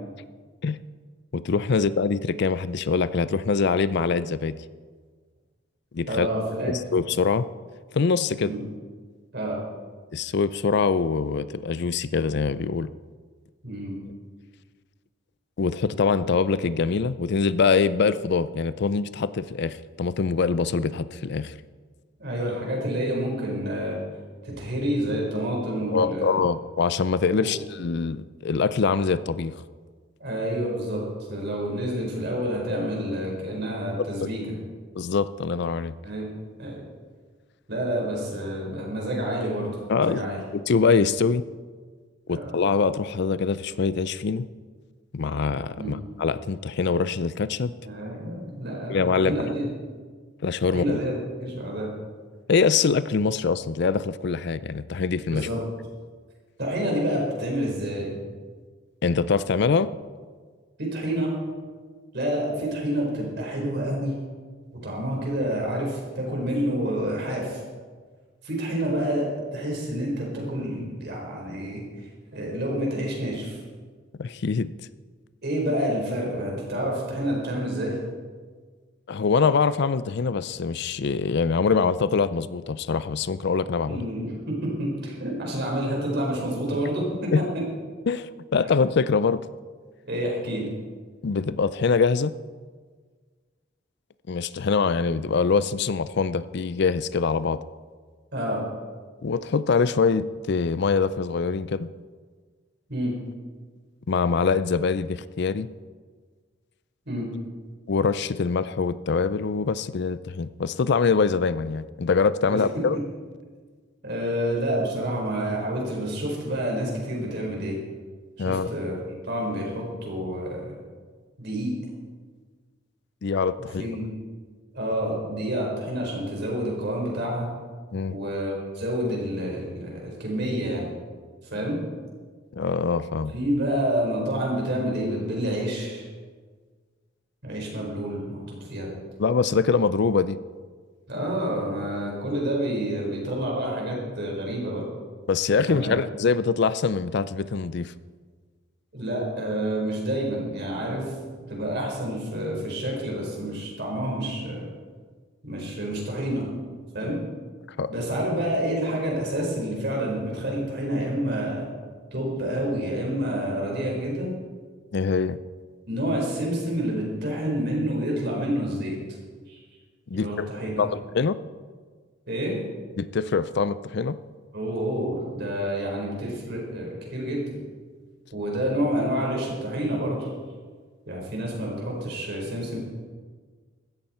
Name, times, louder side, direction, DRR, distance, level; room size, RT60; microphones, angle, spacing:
voice 1, 1.3-4.6 5.9-6.3 6.7-7.5 7.9-8.5 10.1-12.9 15.6-21.6 25.9-29.5 35.0-35.9 39.9-40.3 40.7-41.4 42.3-44.5 45.1-47.7 48.9-49.4 50.4-51.0 52.5-55.5 59.0-59.9 74.2-74.7 79.1-84.0 87.3-87.4 88.1-89.4 91.2-92.3 94.3-97.6 99.2-101.9 104.1-105.7 107.9-113.0 118.4-118.7 123.2-123.8 127.9-128.2 132.5-133.3 139.2-140.4 145.3-147.9 157.0-157.2 157.8-157.9 164.9-165.4 170.1-170.5 170.8-171.4 173.0-174.2, left 5 dB, 60° left, 16 dB, 0.5 m, -24 dB
voice 2, 6.1-6.8 8.4-8.6 9.3-9.6 13.6-13.9 22.2-24.0 24.4-26.3 27.3-27.5 30.2-31.0 31.3-34.5 36.0-36.3 36.6-36.8 37.7-40.4 42.3-42.5 45.8-46.0 47.8-49.7 50.6-51.1 51.4-51.9 55.2-55.6 56.6-58.2 60.8-61.3 62.1-64.2 64.7-67.6 68.4-71.8 72.3-73.6 75.4-78.0 83.9-87.3 88.6-88.7 90.0-90.7 98.3-98.6 102.9-103.1 107.1-107.3 112.5-112.6 112.9-113.0 114.0-117.8 118.4-118.9 119.3-120.7 121.4-121.7 123.8-124.0 124.7-127.5 128.1-130.8 131.5-131.8 133.3-136.1 137.4-138.9 141.1-144.8 145.7-146.0 148.9-151.1 151.5-154.7 155.4-156.5 156.9-157.2 157.9-161.7 162.1-164.3 165.9-169.0 169.5-169.6 170.1-170.9 172.3-172.6 174.5-177.6 178.3-180.3 181.1-182.8, equal, 60° right, -1 dB, 4.6 m, -28 dB
16.0 x 13.5 x 4.4 m, 1.5 s
head